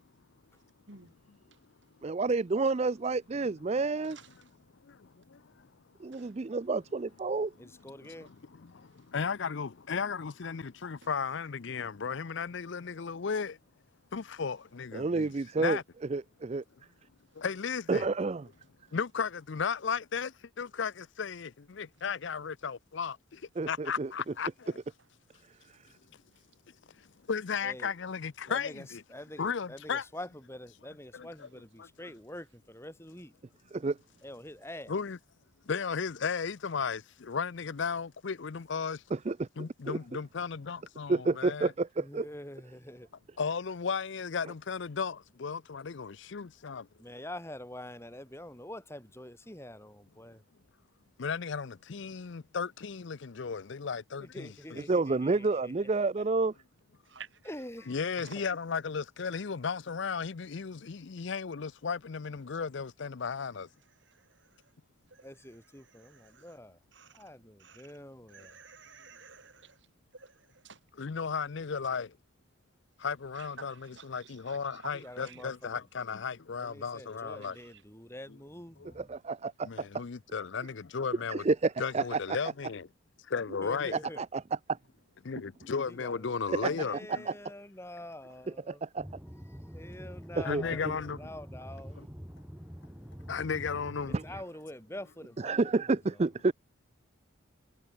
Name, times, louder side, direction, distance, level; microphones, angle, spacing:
voice 1, 2.0-4.2 6.0-7.5 14.9-15.8 16.1-16.6 17.9-18.5 23.6-24.1 33.7-34.0 39.1-40.0 41.1-42.2 54.9-56.5 79.0-79.9 81.3-82.2 84.2-84.4 84.7-84.8 86.5-86.7 87.3-87.4 88.7-89.1 90.4-90.6 94.1-94.2 95.4-96.5, right 3 dB, 30° right, 0.4 m, -29 dB
voice 2, 7.6-8.3 27.6-27.9 28.5-33.3 34.2-35.0 42.0-43.1 47.0-50.4 54.2-55.9 56.2-56.3 57.4-57.9 58.2-58.3 65.2-66.8 67.1-68.6 74.9-75.8 76.6-79.1 83.6-84.2 85.6-88.8 89.4-92.0 94.0-96.2, left 1 dB, 10° left, 5.7 m, -46 dB
voice 3, 9.1-13.6 14.1-15.3 15.6-15.8 17.4-18.1 18.9-20.3 20.6-23.4 23.7-24.7 27.3-29.0 29.4-30.0 34.9-35.2 35.7-39.0 39.6-41.7 43.4-46.9 51.2-54.8 57.9-63.7 71.0-72.1 73.0-77.6 79.6-81.4 81.8-82.9 83.3-83.9 85.2-87.2 90.4-91.2 93.3-94.2, left 5 dB, 60° left, 0.5 m, -35 dB
voice 4, 57.0-57.4 58.2-58.4 64.0-64.6 65.1-65.3 66.0-66.5 66.9-67.2 67.6-67.9 68.3-69.8 70.1-70.8 73.3-74.9 75.2-75.4 77.6-77.8, right 5 dB, 60° right, 6.5 m, -52 dB
sound 1, 89.0-94.4, equal, 10° right, 3.3 m, -46 dB
head